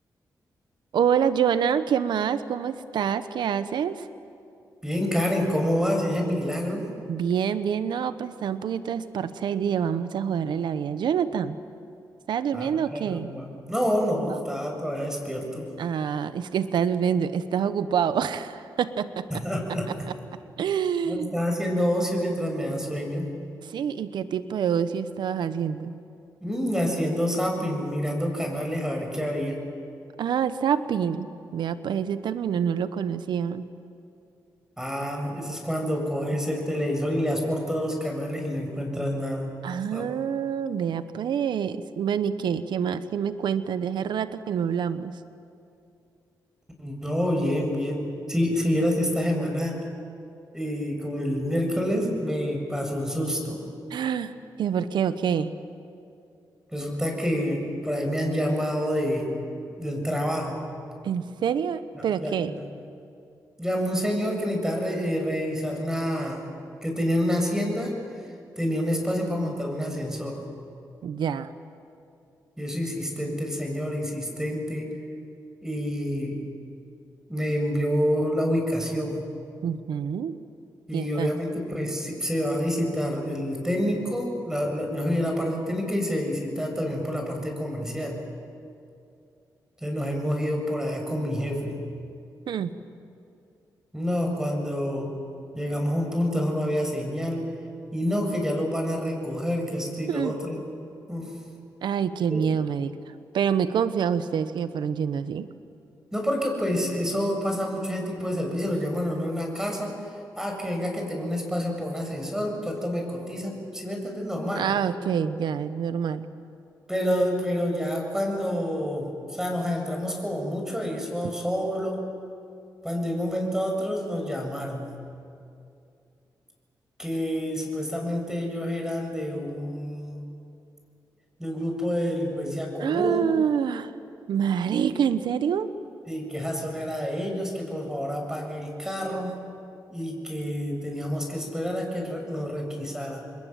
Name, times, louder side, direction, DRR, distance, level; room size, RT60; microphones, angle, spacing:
voice 1, 0.9-4.1 7.1-11.6 12.3-13.3 14.3-14.4 15.8-19.3 20.1-20.2 20.6-21.3 23.6-26.0 30.2-33.6 39.6-45.1 53.9-55.5 61.0-62.5 71.0-71.5 79.6-80.4 80.9-81.3 92.5-92.7 100.1-100.4 101.8-102.9 103.3-105.5 114.5-116.3 132.8-133.9 134.3-135.7, right 8 dB, 80° right, 13 dB, 1.1 m, -26 dB
voice 2, 4.8-6.9 12.5-15.7 19.3-19.9 21.0-23.3 26.4-29.6 34.8-39.5 39.9-40.1 46.8-49.8 50.5-53.6 56.7-59.3 59.8-60.6 62.2-62.6 63.6-66.5 66.8-67.9 68.6-70.5 72.6-74.9 75.6-76.4 77.3-79.2 80.9-88.2 89.8-91.8 93.9-95.1 95.5-97.4 97.9-100.6 101.1-101.3 102.3-102.5 106.1-109.9 110.4-114.7 116.9-122.1 122.8-124.9 127.0-130.3 131.4-133.3 134.9-135.0 136.1-139.4 139.9-143.4, equal, 5° right, 2 dB, 7.4 m, -28 dB
27.0 x 21.5 x 9.3 m, 2.5 s
cardioid pair, 60°, 8 cm